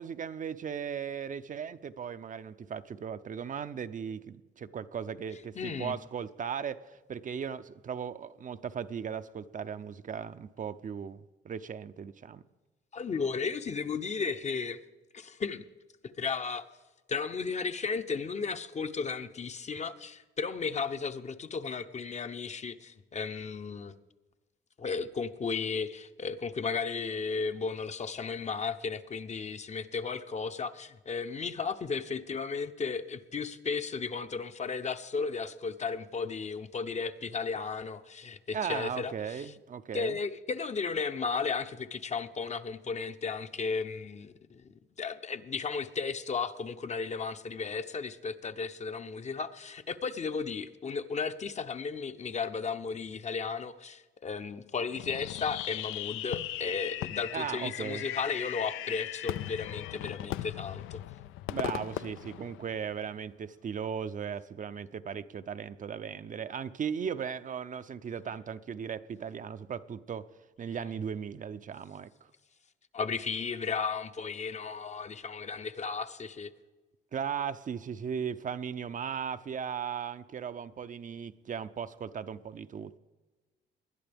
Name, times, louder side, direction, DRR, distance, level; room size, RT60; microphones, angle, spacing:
voice 1, 0.0-12.4 38.5-40.2 57.3-58.0 61.5-70.2 70.6-72.1 77.1-83.0, right 7 dB, 40° right, 11 dB, 0.5 m, -37 dB
voice 2, 5.6-6.0 12.9-14.8 15.1-15.7 16.2-16.7 17.1-23.9 24.8-39.5 39.9-44.7 45.0-61.0 72.9-76.5, left 5 dB, 35° left, 10 dB, 0.7 m, -34 dB
Fireworks, 55.0-63.1, left 14 dB, 85° left, 0.4 m, -38 dB
20.5 x 10.5 x 3.5 m, 1.2 s
cardioid pair, 90°, 20 cm